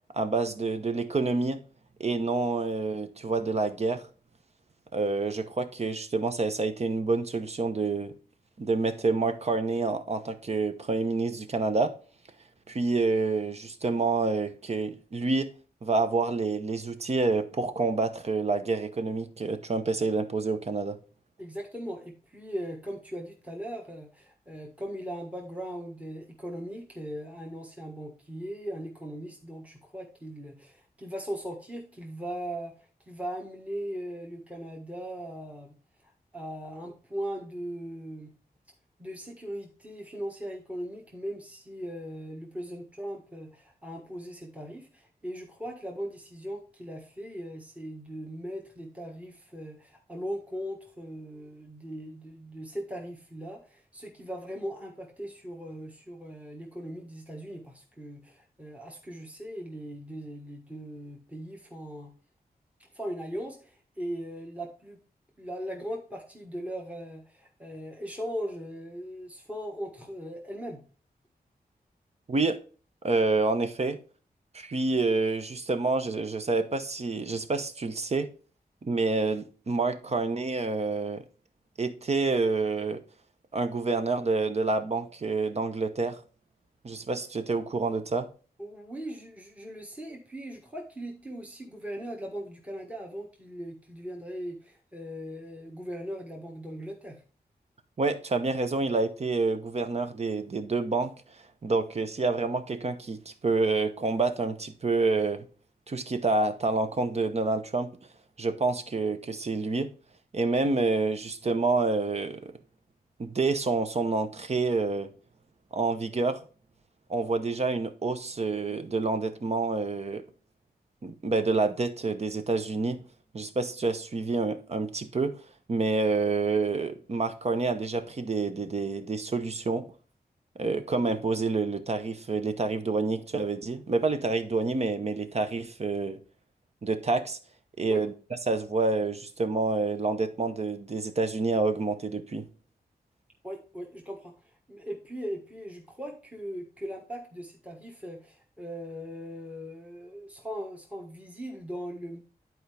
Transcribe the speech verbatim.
à base de, de l'économie et non, euh, tu vois, de la guerre. Euh, je crois que justement, ça, ça a été une bonne solution de, de mettre Mark Carney en, en tant que Premier ministre du Canada. Puis euh, justement, euh, que lui va avoir les, les outils euh, pour combattre euh, la guerre économique que Trump essaie d'imposer au Canada. Exactement. Et puis, euh, comme tu as dit tout à l'heure, euh, euh, comme il a un background euh, économique, euh, un ancien banquier, un économiste, donc je crois qu'il qu'il va s'en sortir, qu'il va, qu'il va amener euh, le Canada à, à un point de, de sécurité financière et économique, même si euh, le président Trump euh, a imposé ces tarifs. Et je crois que la bonne décision qu'il a fait, euh, c'est de mettre les tarifs euh, à l'encontre euh, des- de, de ces tarifs-là, ce qui va vraiment impacter sur, euh, sur euh, l'économie des États-Unis, parce que, euh, à ce que je sais, les deux, les deux pays font, font une alliance et euh, la, plus, la, la grande partie de leurs euh, euh, échanges euh, se font entre euh, elles-mêmes. Oui, euh, en effet. Puis euh, justement, je je savais pas si je sais pas si tu le sais, mais euh, Mark Carney euh, était euh, un gouverneur de, de la Banque euh, d'Angleterre. Je sais pas si tu étais au courant de ça. Oui, je, je- je le sais. Et puis, je crois qu'il était aussi gouverneur de la Banque du Canada avant qu'il qu'il deviendrait euh, gouverneur de la Banque d'Angleterre. Ouais, tu as bien raison, il a été euh, gouverneur des, des deux banques. Donc, euh, s'il y a vraiment quelqu'un qui, qui peut euh, combattre un petit peu euh, tout ce qui est à, à l'encontre de Donald Trump, je pense que, que c'est lui. Et même, euh, justement, euh, dès son, son entrée euh, en vigueur, on voit déjà une hausse euh, de l'endettement, euh, ben, de la dette des États-Unis. Je ne sais pas si tu as suivi un, un petit peu, mais euh, Mark Carney a déjà pris des, des, des, des solutions, euh, comme imposer le, le tarif, les tarifs douaniers que tu avais dit. Mais pas les tarifs douaniers, mais, mais les tarifs euh, de taxes. Et Oui. euh, là, ça se voit euh, justement, euh, l'endettement de- des États-Unis a augmenté depuis. Oui, oui, je comprends. Et puis, et puis je crois que, que l'impact de ces tarifs euh, sera, sera visible dans le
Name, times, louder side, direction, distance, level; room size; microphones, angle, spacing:
voice 1, 0.1-1.6 2.0-4.0 4.9-8.1 8.6-11.9 12.7-15.5 15.8-21.0 72.3-72.6 73.0-74.0 74.5-78.3 78.9-81.2 81.8-83.0 83.5-86.2 86.8-88.3 98.0-101.1 101.6-105.5 105.9-107.9 108.4-109.9 110.3-112.5 113.2-115.1 115.7-116.4 117.1-120.2 121.0-123.0 123.3-125.3 125.7-129.8 130.6-136.2 136.8-137.4 137.8-138.1 138.5-142.4, right 3 dB, 40° right, 0.9 m, -28 dB
voice 2, 21.4-35.7 36.0-38.3 39.0-62.1 62.8-65.0 65.4-70.8 88.6-97.2 137.9-138.0 143.4-152.2, equal, 10° right, 1.5 m, -39 dB
10.5 x 4.6 x 3.4 m
wide cardioid pair, 125°, 16 cm